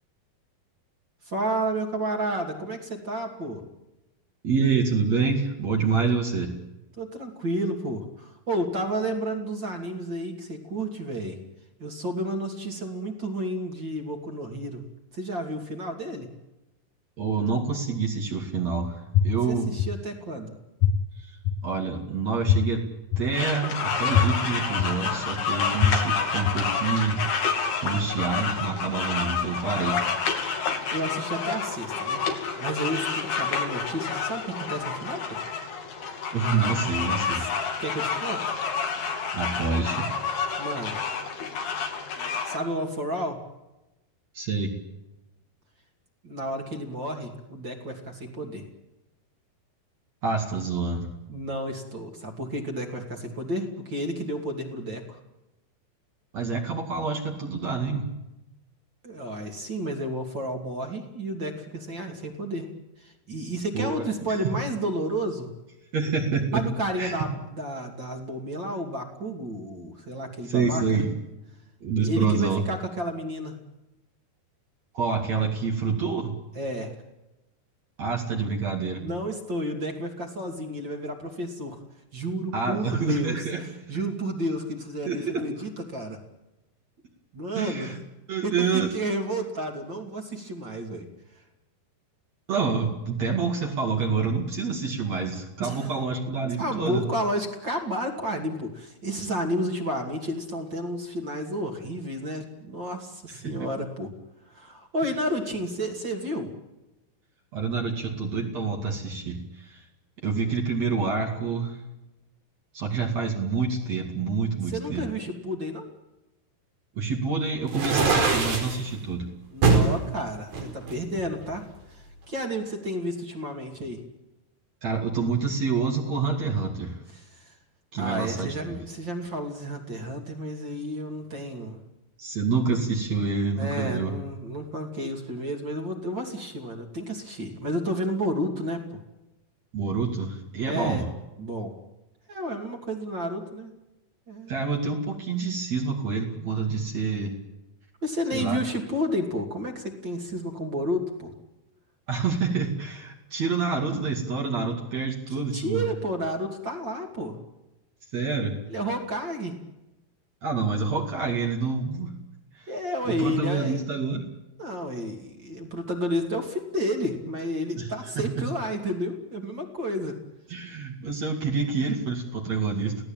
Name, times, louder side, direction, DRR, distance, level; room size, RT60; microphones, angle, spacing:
voice 1, 1.3-3.6 7.0-11.4 11.8-14.8 15.1-16.3 19.5-20.5 30.9-32.2 32.6-35.4 37.3-37.5 37.8-38.4 40.6-41.0 42.4-43.4 46.2-48.6 51.3-55.2 59.0-62.7 63.0-65.5 66.5-70.8 72.0-73.6 76.5-76.9 79.0-81.8 82.1-83.5 83.9-86.2 87.3-87.9 88.4-91.1 95.6-95.9 96.4-104.1 104.5-106.5 114.6-115.9 119.5-124.0 127.1-127.5 128.0-131.8 133.6-139.0 140.6-141.1 141.4-141.7 142.3-143.7 144.3-144.5 148.0-151.3 155.3-157.4 158.7-159.5 162.7-163.8 164.6-170.2, equal, 30° right, 3 dB, 2.9 m, -31 dB
voice 2, 4.4-6.5 17.2-19.7 21.2-21.3 21.6-22.9 23.2-30.0 36.3-37.4 39.3-40.1 44.3-44.7 50.2-51.1 56.3-58.0 63.7-64.4 65.9-66.6 67.0-67.2 70.5-71.1 71.8-72.6 74.9-76.4 78.0-79.0 82.5-83.6 85.1-85.6 87.5-88.0 88.3-88.9 92.5-97.0 103.4-103.6 107.5-109.8 110.2-111.8 112.7-115.1 117.0-119.3 124.8-127.0 127.9-128.6 132.2-134.2 139.7-141.1 144.5-147.4 148.3-148.6 152.1-155.9 158.1-158.6 160.4-162.1 162.6-162.7 163.0-164.3 167.8-168.4 170.5-173.0, right 5 dB, 50° right, 1 dB, 3.3 m, -27 dB
sound 1, 19.1-19.2 19.8-19.9 20.8-20.9 21.4-21.5 22.5-22.6 23.1-23.2 24.1-24.2 24.8-24.9 25.8-25.9 26.4-26.5, left 15 dB, 70° left, 2.7 m, -19 dB
sound 2, 23.3-42.6, left 6 dB, 85° left, 4.8 m, -29 dB
sound 3, 117.7-118.8 119.6-119.9 120.5-121.6, right 4 dB, 80° right, 6.4 m, -22 dB
29.0 x 17.5 x 8.9 m, 1.0 s
omnidirectional pair, 4.4 m